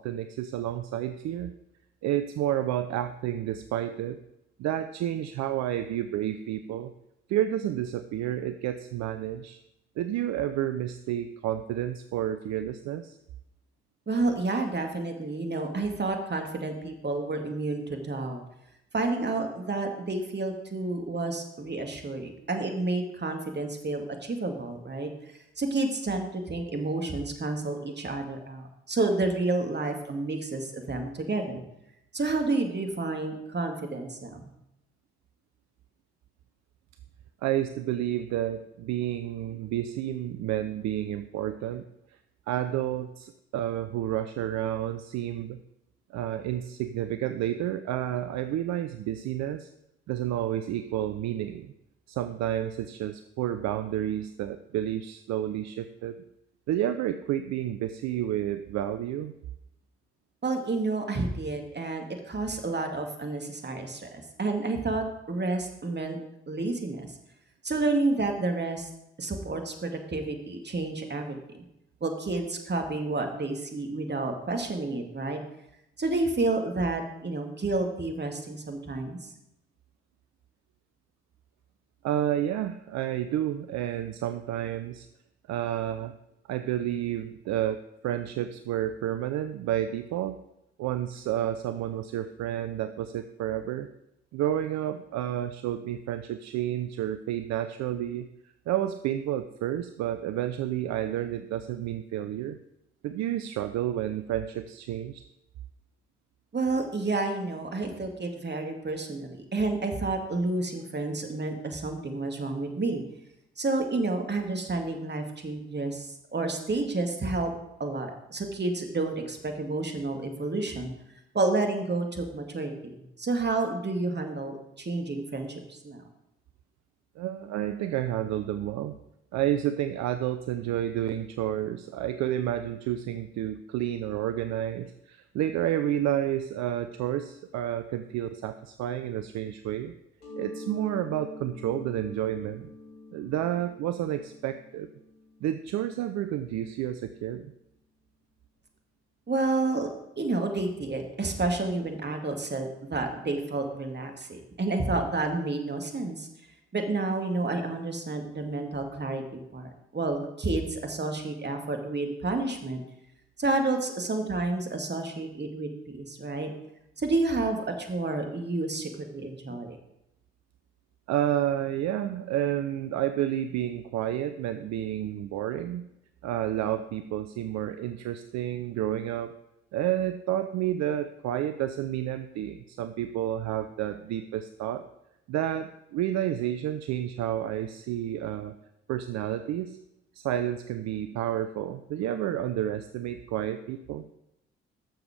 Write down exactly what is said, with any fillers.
often exist alongside fear. It's more about acting despite it. That changed how I view brave people. Fear doesn't disappear, it gets managed. Did you ever mistake confidence for fearlessness? Well, yeah, definitely. You know, I thought confident people were immune to doubt. Finding out that they feel too was reassuring, and it made confidence feel achievable, right? So kids tend to think emotions cancel each other out. So the real life mixes them together. So how do you define confidence now? I used to believe that being busy meant being important. Adults uh, who rush around seem uh, insignificant later. Uh, I realized busyness doesn't always equal meaning. Sometimes it's just poor boundaries that beliefs slowly shifted. Did you ever equate being busy with value? Well, you know, I did, and it caused a lot of unnecessary stress. And I thought rest meant laziness. So learning that the rest supports productivity changed everything. Well, kids copy what they see without questioning it, right? So they feel that, you know, guilty resting sometimes. Uh, yeah, I do. And sometimes uh, I believe that friendships were permanent by default. Once uh, someone was your friend, that was it forever. Growing up uh, showed me friendships change or fade naturally. That was painful at first, but eventually I learned it doesn't mean failure. Did you struggle when friendships changed? Well, yeah, you know, I took it very personally, and I thought losing friends meant that something was wrong with me. So, you know, understanding life changes or stages help a lot. So kids don't expect emotional evolution, but letting go took maturity. So how do you handle changing friendships now? Uh, I think I handled them well. I used to think adults enjoy doing chores. I could imagine choosing to clean or organize. Later, I realized uh, chores uh, can feel satisfying in a strange way. It's more about control than enjoyment. That was unexpected. Did chores ever confuse you as a kid? Well, you know, they did, especially when adults said that they felt relaxing. And I thought that made no sense. But now, you know, I understand the mental clarity part. Well, kids associate effort with punishment. So adults sometimes associate it with peace, right? So do you have a chore you secretly enjoy? Uh, yeah, and I believe being quiet meant being boring. Uh, loud people seem more interesting growing up, and it taught me that quiet doesn't mean empty. Some people have the deepest thought. That realization changed how I see uh, personalities. Silence can be powerful. Did you ever underestimate quiet people?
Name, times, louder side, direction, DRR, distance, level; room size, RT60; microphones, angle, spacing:
voice 1, 0.0-1.5 2.0-4.2 4.6-6.9 7.3-9.6 10.0-13.2 37.4-41.9 42.5-45.6 46.1-49.7 50.1-51.7 52.1-56.1 56.7-59.3 82.0-85.1 85.5-86.1 86.5-90.4 90.8-93.9 94.3-98.3 98.7-102.6 103.0-105.2 127.2-128.9 129.3-139.9 140.4-142.7 143.1-144.9 145.4-147.5 171.1-175.8 176.2-179.3 179.7-184.8 185.3-188.6 188.9-189.8 190.1-194.0, right 12 dB, 60° right, 11 dB, 0.6 m, -30 dB
voice 2, 14.1-18.4 18.9-25.1 25.6-31.6 32.1-34.5 60.4-66.2 66.5-67.1 67.6-68.9 69.2-71.7 72.0-75.4 76.0-79.3 106.5-113.0 113.6-117.5 117.8-120.9 121.3-126.0 149.3-149.9 150.2-156.3 156.7-159.2 159.5-162.8 163.4-166.5 167.0-169.8, right 2 dB, 35° right, 5 dB, 2.1 m, -30 dB
Mallet percussion, 140.2-145.7, left 1 dB, 80° left, 4.1 m, -45 dB
11.5 x 6.9 x 5.0 m, 0.84 s
hypercardioid pair, 40°, 31 cm